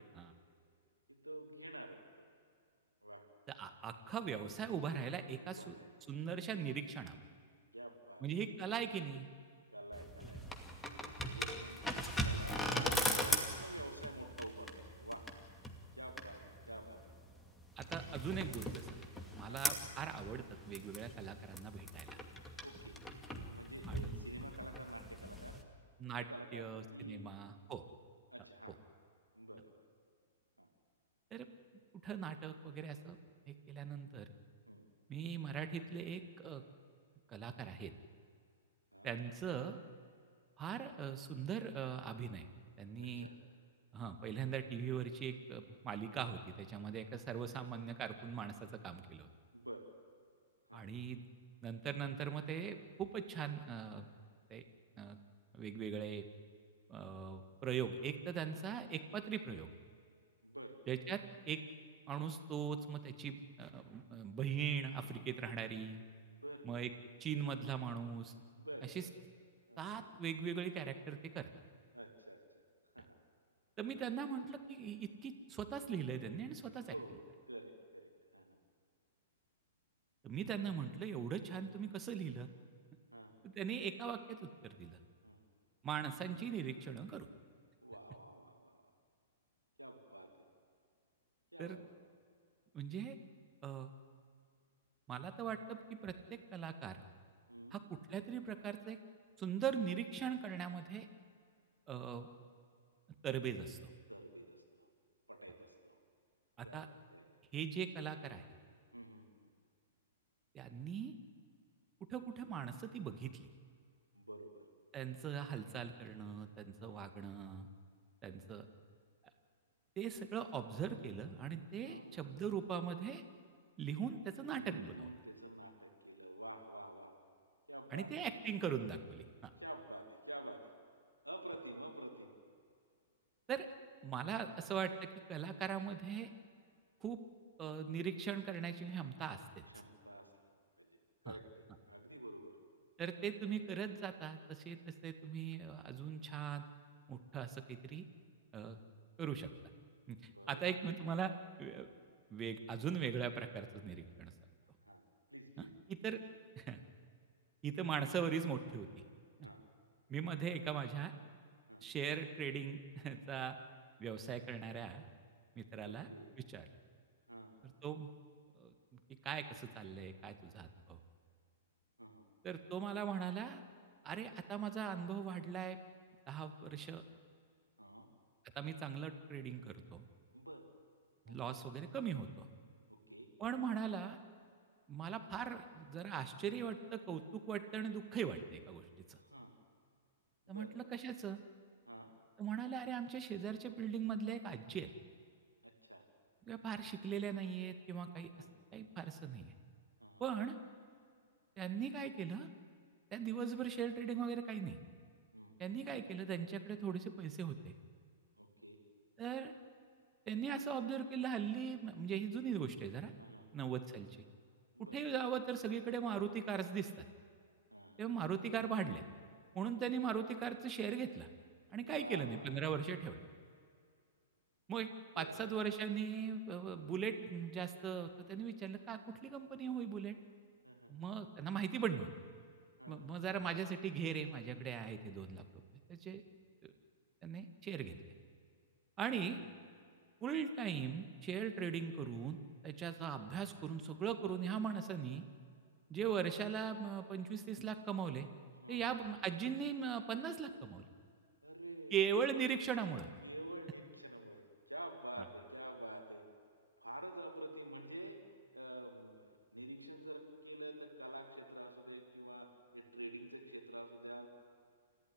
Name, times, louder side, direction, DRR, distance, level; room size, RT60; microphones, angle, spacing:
voice 1, 1.1-2.2 3.0-3.2 5.4-6.0 7.7-8.3 9.7-10.4 11.2-11.8 12.2-15.2 15.9-17.1 19.4-19.6 22.6-23.0 23.4-25.5 26.2-27.2 28.3-28.8 29.3-29.8 30.6-30.7 34.7-34.9 38.9-39.1 43.0-43.3 49.5-49.9 50.7-50.8 60.4-60.8 66.3-66.7 68.6-69.1 69.7-70.1 71.9-72.4 72.9-73.2 76.9-77.2 77.5-78.6 80.7-80.8 83.1-83.3 85.2-85.4 87.8-88.8 89.8-90.3 91.5-91.8 97.5-97.8 104.1-104.9 105.3-106.0 106.6-106.8 107.1-107.2 108.9-109.5 114.1-114.7 116.8-117.1 121.8-122.2 124.5-127.1 127.7-128.2 129.6-130.6 131.2-132.3 134.2-134.6 139.7-140.5 140.8-140.9 141.2-142.6 150.1-150.7 154.8-155.0 155.3-155.7 159.4-159.7 161.7-161.9 165.8-166.3 167.3-167.6 172.0-172.3 176.6-176.8 177.8-178.1 180.3-180.6 181.3-181.4 182.9-183.3 189.1-189.5 190.4-190.7 191.9-192.1 195.6-196.0 198.3-198.5 200.0-200.2 203.1-203.3 205.3-205.5 208.4-208.8 213.2-213.5 214.7-215.0 217.7-218.0 221.8-222.5 225.1-225.5 230.6-230.9 232.8-233.3 239.3-239.4 248.6-248.8 251.4-252.0 253.2-256.2 256.8-258.2 258.5-264.3, right 1 dB, 90° right, 4 dB, 2.5 m, -49 dB
voice 2, 3.6-5.7 6.1-7.2 8.2-9.3 17.8-22.2 23.9-24.2 26.0-26.3 26.5-27.8 31.3-31.5 32.0-33.2 33.5-34.3 35.1-36.6 37.3-37.9 39.0-39.8 40.6-42.5 42.8-43.3 43.9-49.3 50.7-51.2 51.6-54.1 54.5-54.6 55.0-55.2 55.5-56.3 56.9-59.7 60.9-61.2 61.5-61.6 62.1-66.0 66.6-66.9 67.2-68.3 68.8-69.0 69.8-71.5 73.8-76.9 80.2-82.5 83.4-85.0 85.8-87.3 91.6-91.8 92.7-93.2 93.6-93.9 95.1-97.0 97.7-97.8 98.1-99.0 99.4-101.1 101.9-102.3 103.2-103.8 106.6-106.9 107.5-108.4 110.5-111.1 112.1-113.5 114.9-117.7 118.2-118.6 120.0-123.2 123.8-124.9 127.9-129.2 133.5-133.7 134.0-134.9 135.3-136.3 137.0-137.2 137.6-139.4 141.3-141.4 143.0-146.6 147.1-148.0 148.5-148.8 149.2-149.5 150.1-150.2 150.5-151.9 152.3-154.3 155.9-156.2 156.6-156.8 157.6-158.9 160.1-161.1 161.8-163.6 164.0-165.0 165.6-166.1 166.5-166.7 167.6-168.1 168.6-168.7 169.2-171.0 172.4-173.6 174.0-175.8 176.3-177.0 178.6-180.0 181.3-182.5 183.4-184.2 184.9-188.8 189.1-189.2 190.5-191.4 192.4-194.9 196.5-198.3 198.7-199.5 200.2-200.6 201.6-202.5 203.1-204.8 205.6-207.7 209.2-209.5 210.3-213.1 213.5-214.1 214.9-217.1 218.0-219.0 219.5-221.3 221.7-223.2 224.7-224.9 225.2-230.2 230.9-232.1 232.9-235.4 235.9-236.2 236.6-236.7 237.2-237.9 239.0-239.4 240.2-242.4 242.6-245.2 245.9-248.3 248.7-250.9 251.9-253.1, right 7 dB, 20° right, 7 dB, 1.9 m, -40 dB
sound 1, 9.9-25.6, equal, 5° left, 2.4 m, -41 dB
29.5 x 15.0 x 9.9 m, 2.2 s
figure-of-eight pair, 110°, 0 cm